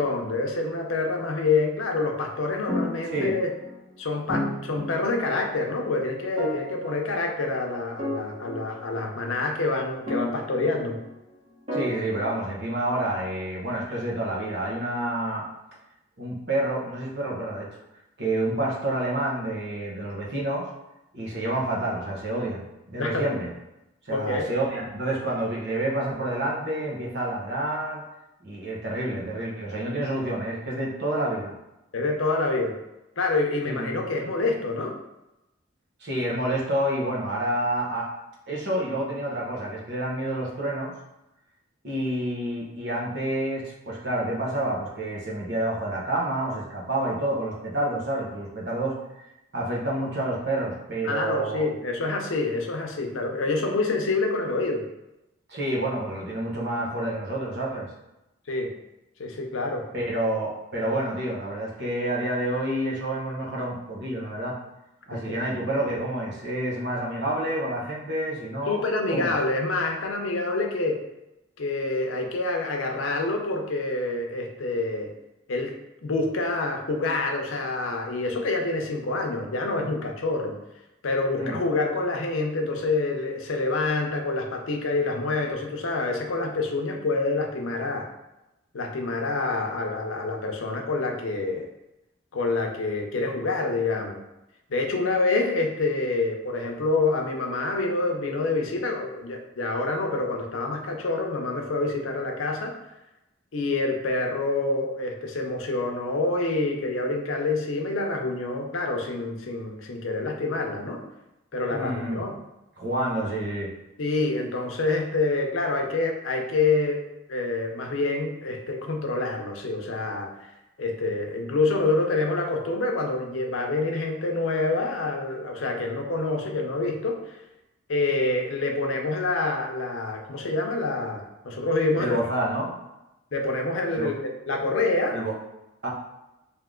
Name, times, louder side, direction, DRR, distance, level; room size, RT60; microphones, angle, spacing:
voice 1, 0.0-3.5 4.0-11.0 23.0-23.2 24.1-24.5 31.9-32.7 33.2-34.9 51.0-54.8 58.5-58.7 59.2-59.8 65.1-65.3 68.7-71.0 71.6-75.1 75.5-75.7 76.0-80.6 81.0-88.1 88.7-91.7 92.3-94.2 94.7-102.7 103.5-111.0 111.5-112.3 114.0-117.0 117.3-120.3 120.8-127.4 127.9-132.2 133.3-135.2, left 3 dB, 85° left, 3 dB, 0.7 m, -27 dB
sound 1, 2.7-3.9 4.3-5.5 6.4-7.6 8.0-9.4 10.1-11.3 11.7-13.1, left 1 dB, 35° right, 1.3 m, -33 dB
voice 2, 3.0-3.3 11.7-15.5 16.2-17.8 18.2-20.7 21.1-23.5 24.0-28.0 28.4-31.5 33.6-34.0 36.0-38.1 38.5-40.9 41.8-48.9 49.5-51.6 55.5-57.9 59.9-64.5 65.1-69.3 81.4-81.6 111.7-112.2 112.8-113.7 132.0-132.8 134.0-134.1 135.1-135.3 135.8-135.9, right 1 dB, 60° right, -3 dB, 1.0 m, -28 dB
3.4 x 2.8 x 3.7 m, 0.92 s
head